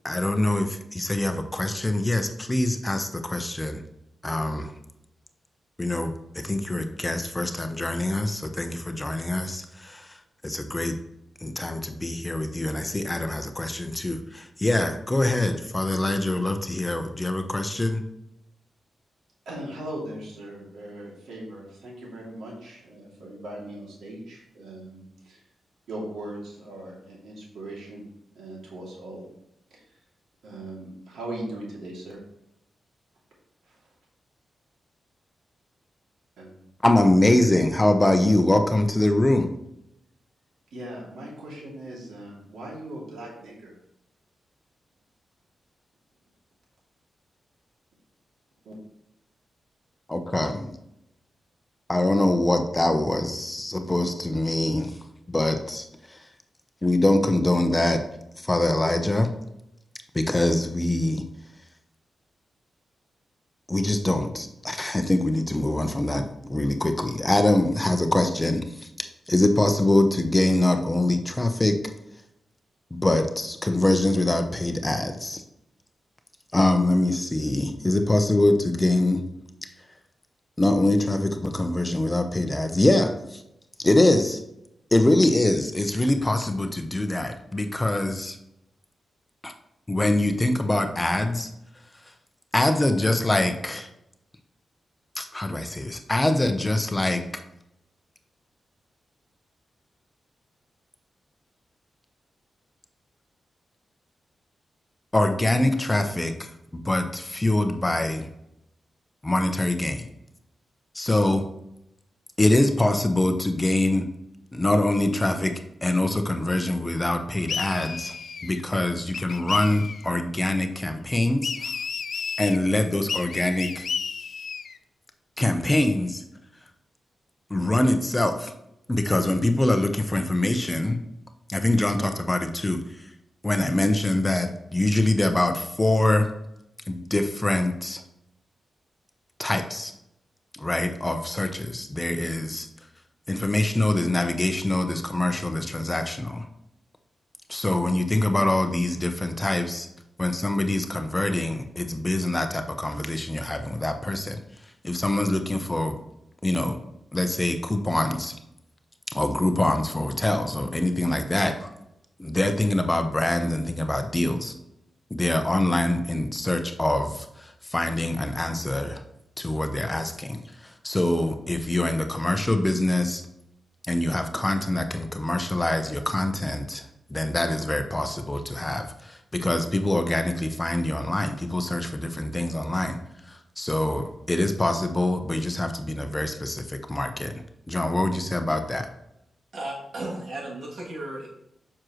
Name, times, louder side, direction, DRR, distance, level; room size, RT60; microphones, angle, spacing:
voice 1, 0.0-3.8 4.2-4.7 5.8-11.0 11.4-18.0 36.8-39.5 50.1-50.8 51.9-55.0 55.3-56.3 56.8-58.0 58.4-59.3 60.1-61.3 63.7-71.8 72.9-75.4 76.5-79.2 80.6-83.4 83.8-84.4 84.9-88.4 89.4-89.5 89.9-91.5 92.5-93.9 95.2-97.2 105.1-108.3 109.2-110.1 110.9-111.5 112.4-114.1 114.5-118.1 118.4-121.7 122.4-123.9 125.4-126.2 127.5-128.5 128.9-131.0 131.5-133.1 133.4-136.3 136.9-138.0 139.4-139.9 140.5-142.7 143.3-146.5 147.5-149.9 150.2-154.4 154.8-156.0 156.4-156.8 157.1-158.4 159.1-161.7 162.2-164.5 165.1-169.0 169.4-173.2 173.9-183.0 183.3-187.3 187.7-188.9, left 1 dB, 20° left, 7 dB, 0.8 m, -24 dB
voice 2, 19.5-25.4 25.9-28.0 28.3-29.2 29.7-29.8 30.4-32.2 33.7-33.8 36.4-36.6 40.7-43.8 48.6-48.7, right 1 dB, 90° right, -4 dB, 2.6 m, -39 dB
sound 1, 117.5-118.6 119.1-120.1 121.4-122.6 123.1-124.8, left 6 dB, 65° left, 0.3 m, -32 dB
voice 3, 189.5-191.3, right 1 dB, 70° right, -3 dB, 2.6 m, -34 dB
7.4 x 6.3 x 3.1 m, 0.83 s
cardioid pair, 65°, 0 cm